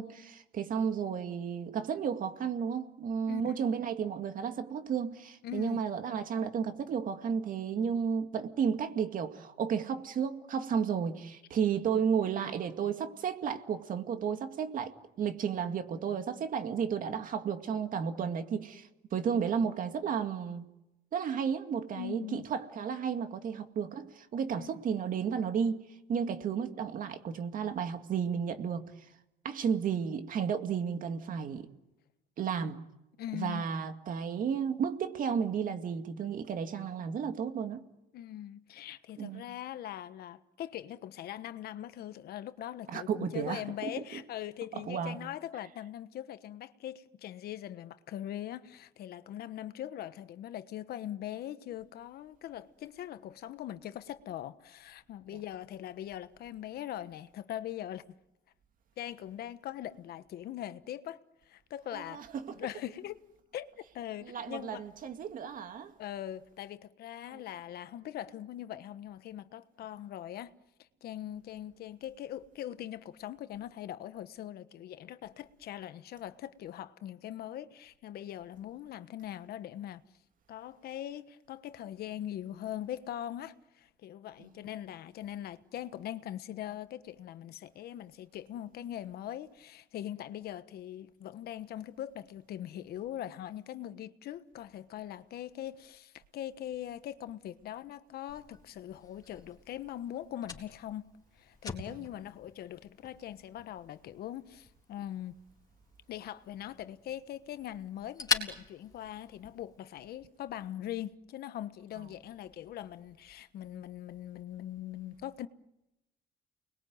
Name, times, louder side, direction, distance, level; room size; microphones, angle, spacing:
voice 1, 0.0-20.7 21.1-29.1 29.4-31.7 32.4-32.8 33.3-37.8 39.2-39.4 42.9-44.2 44.9-45.2 61.9-62.6 64.2-65.9 67.3-67.4 84.4-84.5 101.9-102.1, right 7 dB, 55° right, 2.3 m, -33 dB
voice 2, 5.4-5.8 22.0-22.5 24.6-24.8 33.2-33.6 38.1-58.0 59.0-61.2 61.5-62.2 62.5-63.2 63.5-63.7 63.9-64.8 66.0-70.5 71.0-80.0 80.5-101.1 101.4-105.4 106.1-115.5, left 12 dB, 65° left, 1.3 m, -41 dB
Fire, 98.3-109.8, left 4 dB, 25° left, 4.0 m, -42 dB
29.5 x 21.5 x 9.5 m
cardioid pair, 110°, 17 cm